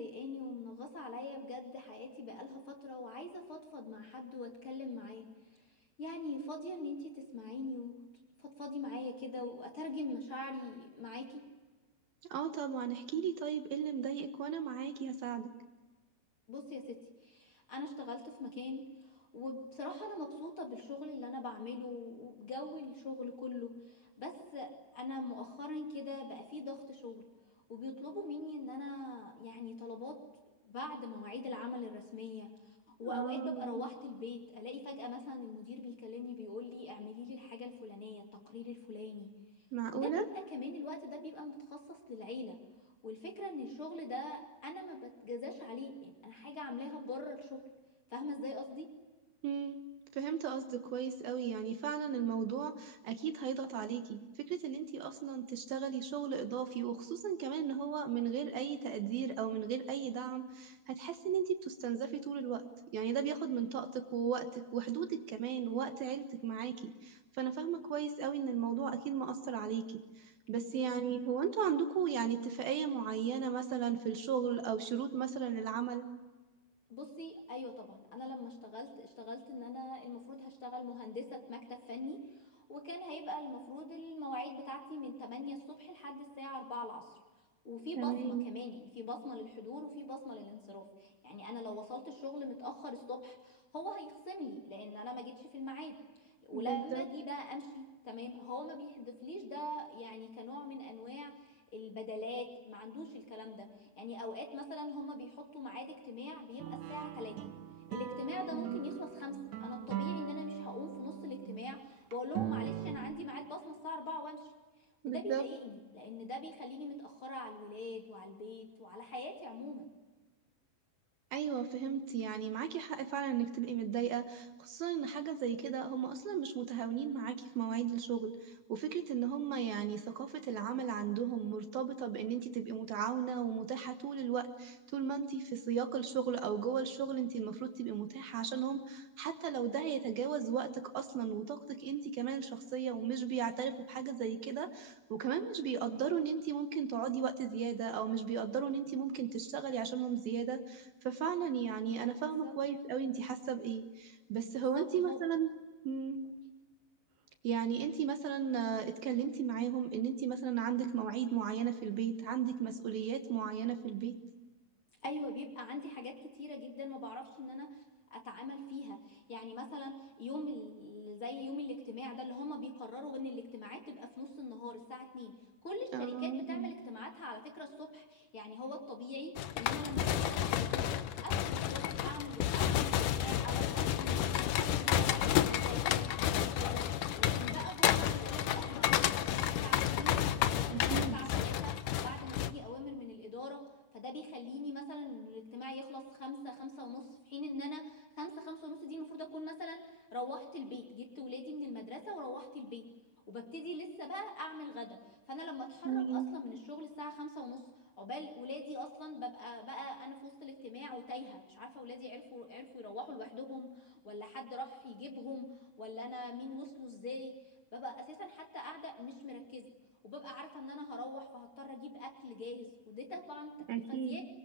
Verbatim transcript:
مضايقاني ومنغصة عليا بجد حياتي بقالها فترة، وعايزة افضفض مع حد واتكلم معاه. يعني فاضية ان انتي تسمعيني وتفضفضي معايا كده واترجم مشاعري معاكي؟ اه طبعا، احكيلي. طيب ايه اللي مضايقك وانا معاكي هساعدك. بصي يا ستي، انا اشتغلت في مكان وبصراحة انا مبسوطة بالشغل اللي انا بعمله وبجو الشغل كله، بس انا مؤخرا كده بقى في ضغط شغل وبيطلبوا مني ان انا يعني طلبات بعد مواعيد العمل الرسمية، واوقات اه ببقى روحت البيت الاقي فجأة مثلا المدير بيكلمني بيقول لي اعملي لي الحاجة الفلانية، التقرير الفلاني. وده معقولة. بيبقى كمان الوقت ده بيبقى متخصص للعيلة، والفكرة ان الشغل ده انا ما بتجازاش عليه، يعني انا حاجة عاملاها بره الشغل. فاهمة ازاي قصدي؟ امم فهمت قصدك كويس قوي. يعني فعلا الموضوع اكيد هيضغط عليكي، فكرة ان انتي اصلا تشتغلي شغل اضافي، وخصوصا كمان ان هو من غير اي تقدير او من غير اي دعم، هتحسي ان انتي بتستنزفي طول الوقت. يعني ده بياخد من طاقتك ووقتك وحدودك كمان ووقت عيلتك معاكي. فانا فاهمة كويس قوي ان الموضوع اكيد مؤثر عليكي. بس يعني هو انتوا عندكوا يعني اتفاقية معينة مثلا في الشغل او شروط مثلا للعمل؟ بصي، ايوه طبعا، انا لما اشتغلت اشتغلت ان انا المفروض هشتغل مهندسة مكتب فني، وكان هيبقى المفروض المواعيد بتاعتي من تمانية الصبح لحد الساعة اربعة العصر، وفي بصمة تمام. كمان، يعني في بصمة للحضور وفي بصمة للانصراف. يعني انا لو وصلت الشغل متأخر الصبح هو هيخصم لي لان انا ما جيتش في الميعاد، ولما بالظبط. اجي بقى امشي تمام هو ما بيحذفليش ده، يعني كنوع من انواع البدلات، ما عندوش الكلام ده. يعني اوقات مثلا هما بيحطوا ميعاد اجتماع بيبقى الساعة تلاتة، الاجتماع ده ممكن يخلص خمسة، انا الطبيعي ان انا مش هقوم في نص الاجتماع واقول لهم معلش انا عندي ميعاد بصمة الساعة اربعة وامشي. وده بالظبط. بيضايقني لان ده بيخليني متأخرة على الولاد وعلى البيت وعلى حياتي عموما. أيوه فهمت، يعني معاكِ حق فعلًا إنِّك تبقي متضايقة، خصوصًا إن حاجة زي كده هُم أصلًا مش متهاونين معاكِ في مواعيد الشغل، وفكرة إن هُم يعني ثقافة العمل عندهم مرتبطة بإن أنتِ تبقي متعاونة ومتاحة طول الوقت، طول ما أنتِ في سياق الشغل أو جوّه الشغل أنتِ المفروض تبقي متاحة عشانهم، حتى لو ده هيتجاوز وقتِك أصلًا وطاقتِك أنتِ كمان الشخصية ومش بيعترفوا بحاجة زي كده، وكمان مش بيقدّروا إن أنتِ ممكن تقعدي وقت زيادة أو مش بيقدّروا إن أنتِ ممكن تشتغلي عشانهم زيادة. ففعلًا يعني أنا فاهمة بالظبط. كويس أوي أنتِ حاسة بإيه، بس هو أنتِ بالظبط هو. مثلًا إمم، قولي. يعني أنتِ مثلًا اتكلمتِ معاهم إن أنتِ مثلًا عندِك مواعيد معيّنة في البيت، عندِك مسؤوليات معيّنة في البيت؟ ايوه، بيبقى عندي حاجات كتيره جدا ما بعرفش ان انا اتعامل فيها. يعني مثلا يوم ال- زي يوم الاجتماع ده اللي هما بيقرروا ان الاجتماعات تبقى في نص النهار الساعه اتنين، كل الشركات بتعمل آه، اجتماعاتها على فكره الصبح. يعني هو الطبيعي ان انا لما اشتغل في شركه ادخل الشغل اعمل اعمل اجتماع اوجه فيه اعمل فيه مشاكل مضايقاني عند الرجاله، لكن بقى هما عندهم بصمه ان انا ادخل الساعه اتنين واخرج الساعه أكيد. تلاتة بعد ما تيجي اوامر من الاداره. فده بيخليني مثلا إن الاجتماع يخلص خمسة خمسة ونص، في حين ان انا خمسة خمسة ونص دي المفروض اكون مثلا روحت البيت، جبت ولادي من المدرسة وروحت البيت، وببتدي لسه بقى اعمل غدا. فانا لما اتحرك اصلا إمم. من الشغل الساعة خمسة ونص عقبال ولادي اصلا ببقى بقى انا في وسط الاجتماع وتايهة، مش عارفة ولادي عرفوا عرفوا يروحوا لوحدهم ولا حد راح يجيبهم ولا انا مين وصلوا ازاي. ببقى اساسا حتى قاعدة مش مركزة، وببقى عارفة ان انا هروح فهضطر اجيب اكل جاهز، ودي طبعا تكلفة أكيد. زيادة.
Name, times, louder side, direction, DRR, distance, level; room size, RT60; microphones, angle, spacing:
voice 1, 0.0-5.3 6.0-8.0 8.4-11.5 16.5-27.3 27.7-30.2 30.6-39.3 39.9-42.6 43.0-47.6 48.1-48.9 70.6-70.9 76.9-87.1 87.6-107.4 107.9-114.5 115.1-119.9 152.3-152.5 154.6-155.2 156.3-156.4 165.0-167.8 168.1-175.3 175.6-193.7 193.9-202.8 203.3-205.0 205.3-207.7 208.0-219.7 220.0-224.2, left 2 dB, 35° left, 3 dB, 2.7 m, -43 dB
voice 2, 12.3-15.5 33.1-33.8 39.7-40.2 49.4-49.8 50.2-54.2 54.5-62.6 62.9-66.8 67.0-76.1 88.0-88.5 96.5-97.1 108.5-108.8 115.0-115.4 121.3-155.5 155.8-156.2 157.4-164.1 175.9-176.7 190.7-191.2 205.8-206.3 223.7-224.2, right 8 dB, 65° right, 8 dB, 2.9 m, -35 dB
sound 1, 106.6-111.6 112.1-113.0, right 11 dB, 85° right, 3.6 m, -41 dB
sound 2, 179.4-192.5, left 11 dB, 75° left, 1.9 m, -31 dB
25.0 x 22.0 x 9.9 m, 1.2 s
omnidirectional pair, 4.9 m